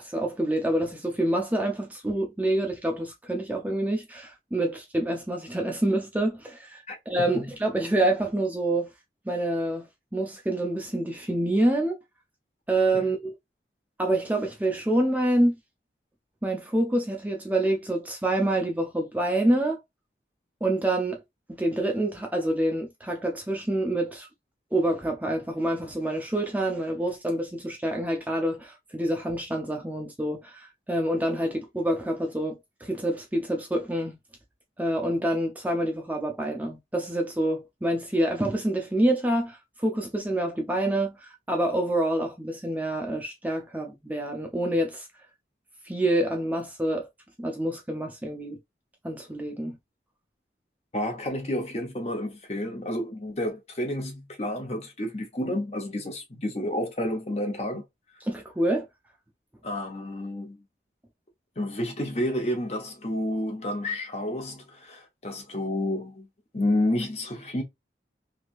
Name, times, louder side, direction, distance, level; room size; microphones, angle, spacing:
voice 1, 0.0-8.9 9.3-12.0 12.7-13.3 14.0-15.6 16.4-19.8 20.6-21.2 21.5-24.3 24.7-34.2 34.8-45.1 45.8-47.1 47.4-48.6 49.0-49.8 58.2-58.9, right 1 dB, 10° right, 0.5 m, -27 dB
voice 2, 6.9-7.5 12.9-13.1 50.9-57.8 59.6-60.6 61.6-66.3 66.5-67.6, left 1 dB, 35° left, 0.9 m, -30 dB
3.2 x 2.8 x 2.5 m
head